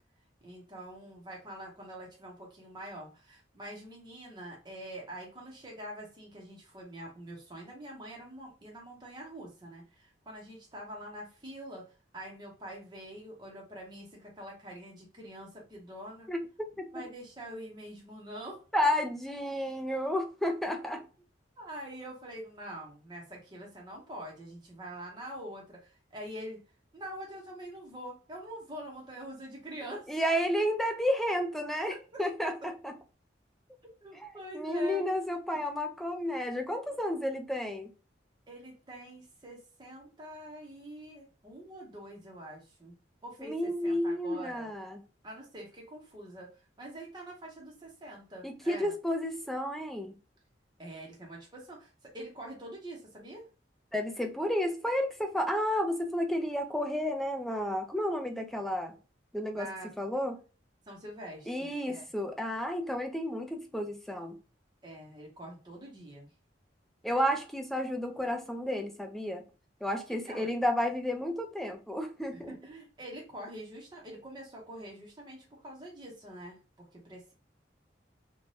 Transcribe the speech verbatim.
Então, vai com ela quando ela tiver um pouquinho maior. Mas, menina, é, aí quando chegava assim, que a gente foi, minha, o meu sonho da minha mãe era mo- ir na montanha-russa, né? Quando a gente tava lá na fila, aí meu pai veio, olhou pra mim assim com aquela carinha de criança pidona. Vai deixar eu ir mesmo, não? Tadinho! Aí eu falei, não, nessa aqui você não pode, a gente vai lá na outra. Aí ele, na outra eu também não vou. Eu não vou na montanha-russa de criança. E aí ele ainda é birrento, né? Pois é. Menina, seu pai é uma comédia. Quantos anos ele tem? Ele tem sessenta e um ou dois, eu acho. Ou fez sessenta agora? Menina! Ah, não sei, fiquei confusa. Mas ele tá na faixa dos sessenta. E que É, disposição, hein? é, ele tem uma disposição. Ele corre todo dia, você sabia? Deve ser por isso. Foi ele que você falou. Ah, você falou que ele ia correr, né? Na... Como é o nome daquela... do negócio que você Na falou? São Silvestre. É, Isso. Ah, então ele tem muita disposição. é, ele corre todo dia. Eu acho que isso ajuda o coração dele, sabia? Eu acho que esse- ele Ah, ainda vai viver muito tempo. ele corre justa, ele começou a correr justamente por causa disso, né? Porque preci-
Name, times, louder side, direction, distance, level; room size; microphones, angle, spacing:
voice 1, 0.4-11.9 12.1-16.3 16.9-18.6 21.6-26.6 26.9-30.1 34.0-35.0 38.5-42.9 43.2-44.7 45.2-46.5 46.8-48.9 50.8-53.4 59.5-59.9 60.9-62.0 64.8-66.3 70.1-70.5 72.3-77.3, right 1 dB, 25° right, 0.7 m, -45 dB
voice 2, 18.7-21.0 30.1-32.9 34.2-37.9 43.4-45.0 48.4-50.1 53.9-58.9 59.3-59.7 60.0-60.4 61.5-64.4 67.0-69.4 69.8-72.6, equal, ahead, 0.3 m, -31 dB
2.6 x 2.2 x 3.1 m
head